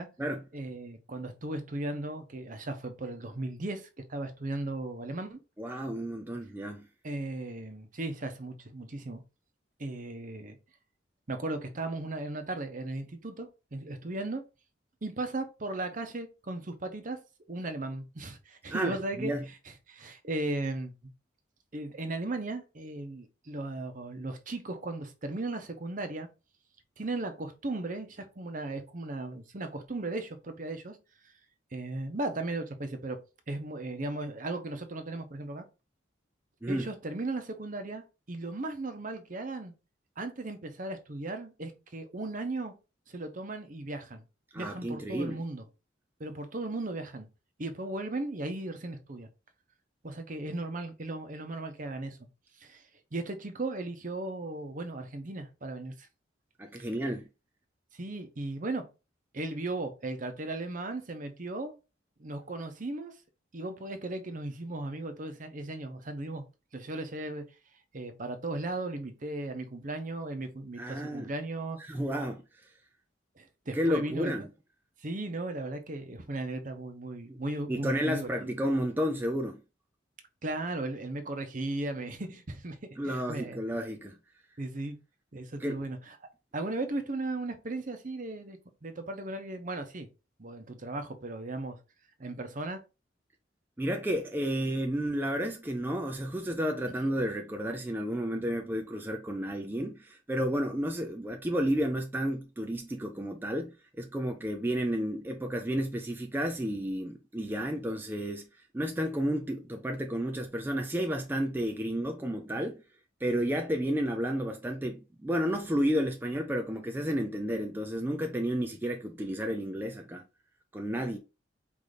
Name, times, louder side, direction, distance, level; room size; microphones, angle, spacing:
voice 1, 0.5-5.4 7.0-9.2 9.8-10.6 11.3-14.4 15.0-17.2 17.5-19.3 19.9-20.9 21.7-26.3 27.0-31.0 31.7-33.2 33.5-35.6 36.7-39.7 40.2-42.7 43.1-44.2 44.6-45.6 46.2-47.3 47.6-49.3 50.0-52.2 52.6-52.8 53.1-56.1 57.9-58.8 59.3-61.7 62.2-63.2 63.5-66.4 66.7-67.4 67.9-71.8 73.4-74.3 75.0-78.5 80.4-83.6 84.6-85.0 85.3-86.2 86.5-90.1 90.4-91.8 92.2-92.8, right 2 dB, 45° right, 0.8 m, -36 dB
voice 2, 5.6-6.9 18.7-19.4 36.6-36.9 44.5-45.4 56.6-57.2 70.8-71.3 71.9-72.4 73.7-74.5 77.3-77.4 77.7-79.6 83.0-84.2 85.6-85.8 93.8-108.5 108.7-112.8 113.2-120.2 120.7-121.2, equal, 10° right, 0.4 m, -31 dB
4.9 x 2.7 x 4.0 m
head